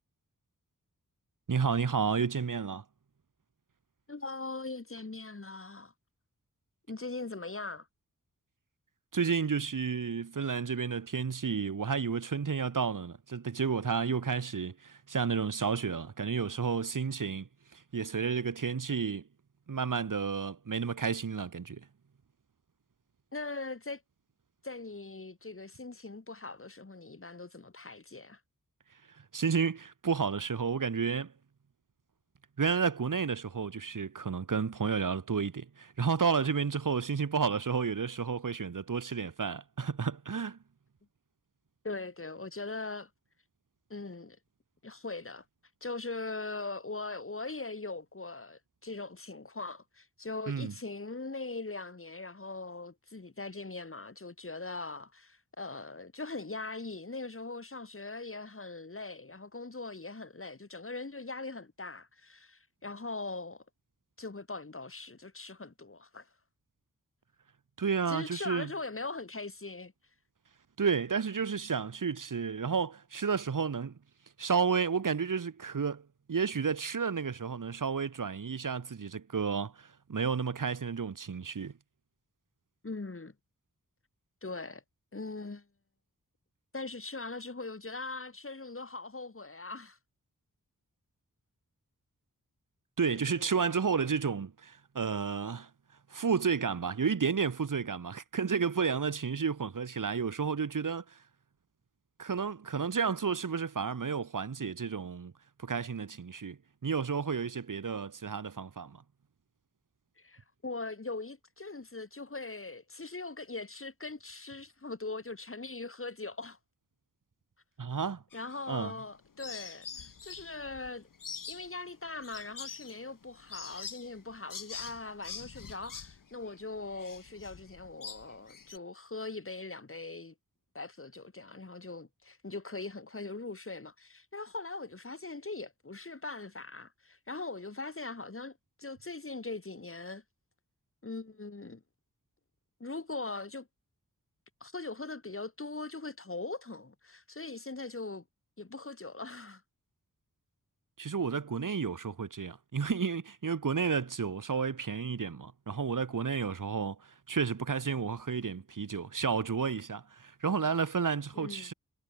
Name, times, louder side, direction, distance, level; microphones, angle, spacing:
voice 1, 1.5-2.8 9.1-19.3 19.7-21.9 29.2-31.3 32.6-40.6 50.5-50.7 67.8-68.7 70.8-74.0 74.4-81.7 93.0-95.7 96.1-101.2 102.2-105.3 105.6-109.0 117.8-118.2 118.7-118.9 151.0-161.7, right 6 dB, 75° right, 1.9 m, -31 dB
voice 2, 4.1-5.9 6.9-7.9 23.3-24.0 24.6-28.4 41.8-43.1 43.9-44.4 44.8-45.4 45.8-63.6 64.2-66.3 68.1-69.9 82.8-83.3 84.4-84.8 85.1-85.7 86.7-90.0 93.0-93.5 110.2-116.6 118.3-121.1 121.5-130.3 130.7-140.2 141.0-141.8 142.8-143.7 144.6-148.2 148.6-149.6 161.3-161.7, left 3 dB, 40° left, 5.9 m, -41 dB
sound 1, 118.3-119.1 119.4-128.8, left 6 dB, 85° left, 1.7 m, -45 dB
wide cardioid pair, 80°, 32 cm